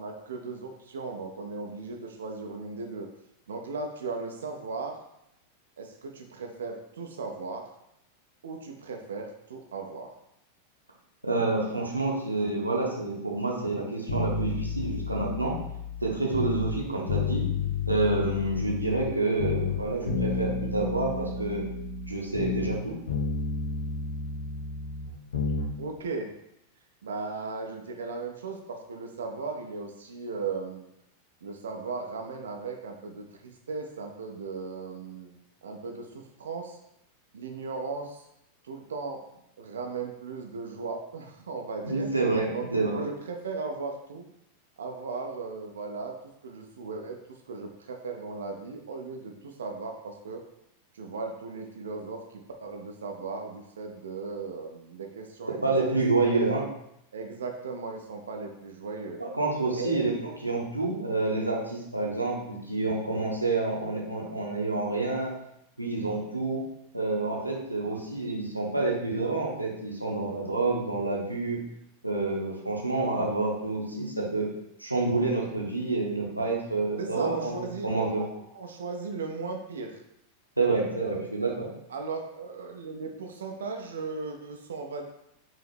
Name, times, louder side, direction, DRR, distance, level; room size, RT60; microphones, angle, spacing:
voice 1, 0.0-3.1 3.5-5.0 5.8-7.6 8.4-10.1 25.8-26.3 27.0-30.8 31.4-35.3 35.6-36.1 36.4-36.8 37.3-38.3 38.6-39.2 39.6-42.1 42.5-44.2 44.8-46.1 46.4-47.2 47.5-50.4 50.9-56.0 56.3-56.5 57.1-59.2 59.7-60.0 77.0-80.0 81.9-85.0, right 4 dB, 65° right, 3 dB, 0.5 m, -37 dB
voice 2, 11.2-15.5 16.0-17.5 17.9-21.6 22.1-22.9 41.8-43.0 55.6-56.7 59.2-65.3 65.8-66.6 66.9-71.6 72.0-74.5 74.8-78.2 80.6-81.7, right 3 dB, 85° right, -2 dB, 0.8 m, -28 dB
sound 1, 14.1-16.8 17.1-19.1 19.4-22.8 23.1-25.7 26.0-26.1, left 4 dB, 65° left, 0.9 m, -31 dB
4.7 x 2.8 x 3.5 m, 0.81 s
figure-of-eight pair, 90°, 0 cm